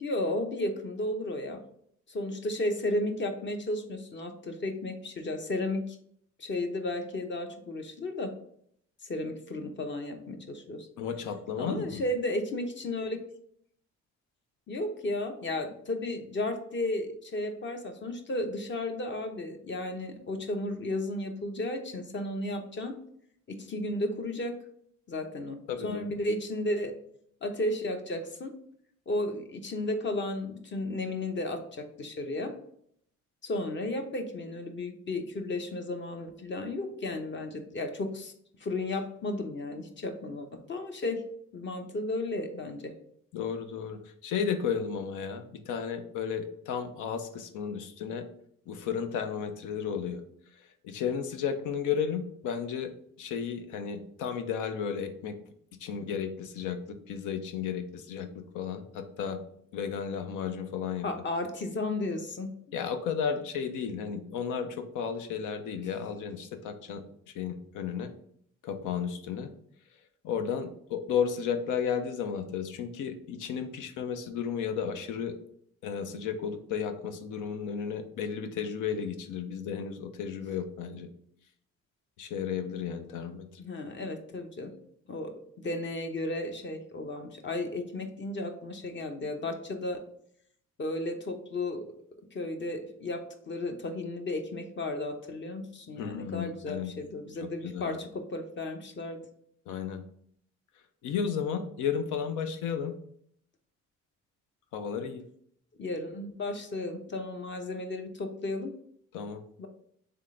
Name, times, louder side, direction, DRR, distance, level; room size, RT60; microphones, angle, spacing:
voice 1, 0.0-1.6 2.1-6.0 6.4-8.3 9.0-10.9 11.6-13.2 14.7-23.0 23.5-24.5 25.1-26.9 27.4-28.5 29.1-32.5 33.4-38.3 38.6-41.2 41.5-42.9 61.0-62.5 83.6-84.7 85.1-85.3 85.6-90.0 90.8-91.8 92.3-99.2 105.8-108.7 109.6-109.7, left 2 dB, 40° left, 5 dB, 0.8 m, -34 dB
voice 2, 11.0-12.0 25.7-26.2 43.3-48.3 48.7-50.2 50.8-52.9 53.2-55.4 55.8-59.4 59.7-61.1 62.7-68.1 68.6-69.5 70.2-75.3 75.8-81.1 82.2-83.5 96.0-96.9 97.4-98.0 99.7-100.0 101.0-103.0 104.7-105.2 109.1-109.4, left 7 dB, 85° left, 8 dB, 0.6 m, -33 dB
3.6 x 3.3 x 3.7 m, 0.66 s
cardioid pair, 90°, 30 cm